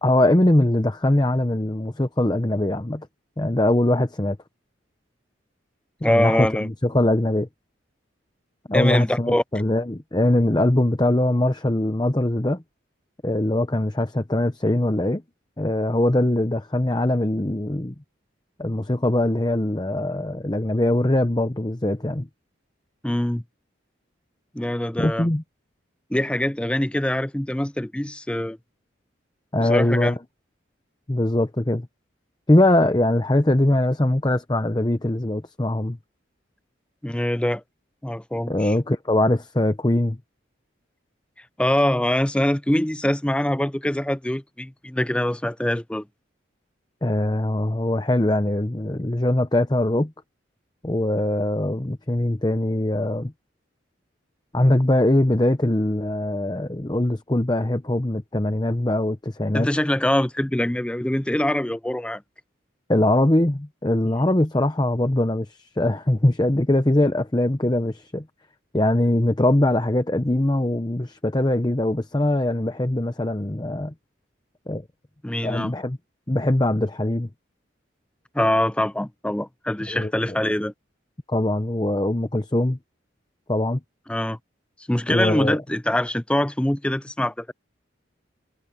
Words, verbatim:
هو امينيم اللي دخلني عالم الموسيقى الأجنبية عامة. يعني ده أول واحد سمعته من ناحية اه انا الموسيقى الأجنبية. أول امينيم واحد ده سمعته حوار. اللي هي امينيم، الألبوم بتاعه اللي هو مارشال ماذرز ده، آه، اللي هو كان مش عارف سنة تمانية وتسعين ولا إيه. آه، هو ده اللي دخلني عالم ال- الموسيقى بقى اللي هي ال- آه، الأجنبية والراب برضه بالذات يعني. مم. لا لا ده دي حاجات اغاني كده، عارف انت، ماستر بيس. آه، بصراحه جامد. أيوه بالظبط كده. في بقى يعني الحاجات القديمة، يعني مثلا ممكن أسمع ذا بيتلز لو تسمعهم. آه، لا ما آه، اعرفهمش. أوكي طب عارف كوين؟ اه انا أسمع- كوين دي اسمع عنها برضو، كذا حد يقول كوين كوين، لكن انا ما سمعتهاش برضو. هو حلو يعني الجونرا بتاعتها الروك. وفي مين تاني؟ آه، عندك بقى ايه بداية الاولد سكول بقى، هيب هوب من الثمانينات بقى انت والتسعينات. شكلك اه بتحب الاجنبي قوي. طب انت ايه العربي اخباره معاك؟ العربي مم. العربي بصراحة برضه أنا مش مش قد كده في زي الأفلام كده، مش يعني متربي على حاجات قديمة ومش بتابع جديد أوي. بس أنا يعني بحب مثلا، آه، مين؟ يعني اه بحب بحب عبد الحليم. اه طبعا طبعا، محدش يختلف عليه ده. طبعا وأم كلثوم طبعا. اه بس المشكله المودات، انت عارف، عشان تقعد في مود كده تسمع عبد الحليم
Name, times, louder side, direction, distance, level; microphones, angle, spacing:
voice 1, 0.0-3.1 3.4-4.4 6.1-7.5 8.7-12.6 13.2-15.2 15.6-17.9 18.6-22.3 25.0-25.4 29.5-30.2 31.1-31.9 32.5-36.0 38.5-40.2 47.0-50.1 50.8-53.3 54.5-59.7 62.9-68.2 68.7-73.9 74.7-74.8 75.4-76.0 76.3-77.3 79.9-80.1 81.3-82.8 83.5-83.8 85.1-85.6, left 1 dB, 20° left, 0.8 m, -22 dB
voice 2, 6.0-6.7 8.7-9.4 23.0-23.4 24.5-25.3 26.1-28.6 29.6-30.2 37.0-37.6 38.0-38.7 41.6-46.0 59.5-62.2 75.2-75.7 78.3-80.7 84.1-84.4 84.9-87.5, left 1 dB, 5° left, 0.4 m, -24 dB
head